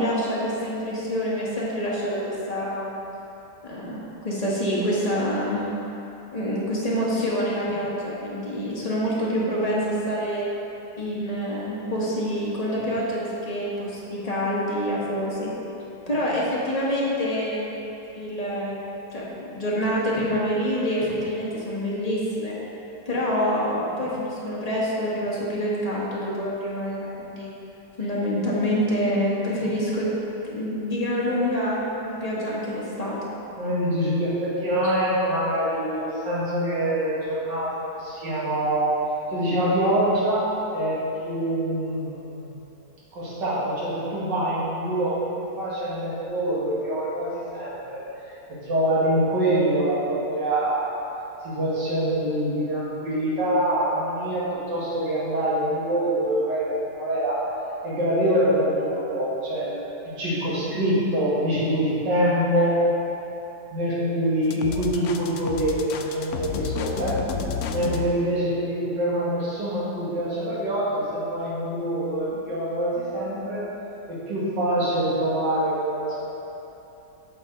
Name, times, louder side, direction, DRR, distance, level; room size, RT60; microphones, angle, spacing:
voice 1, 0.0-3.0 3.6-5.6 6.3-10.5 11.0-15.5 16.1-17.7 18.1-18.7 19.1-22.6 23.0-27.5 28.0-30.1 30.4-33.2 34.8-34.9, equal, 25° left, -7 dB, 1.5 m, -26 dB
voice 2, 33.6-39.0 39.3-42.5 43.1-48.0 48.6-50.9 51.4-57.4 57.8-59.8 60.2-62.8 63.7-67.2 67.7-73.7 74.1-76.2, right 1 dB, 85° right, -8 dB, 2.5 m, -25 dB
sound 1, 64.5-68.0, left 6 dB, 85° left, 0.6 m, -31 dB
8.4 x 6.6 x 3.8 m, 3.0 s
omnidirectional pair, 1.8 m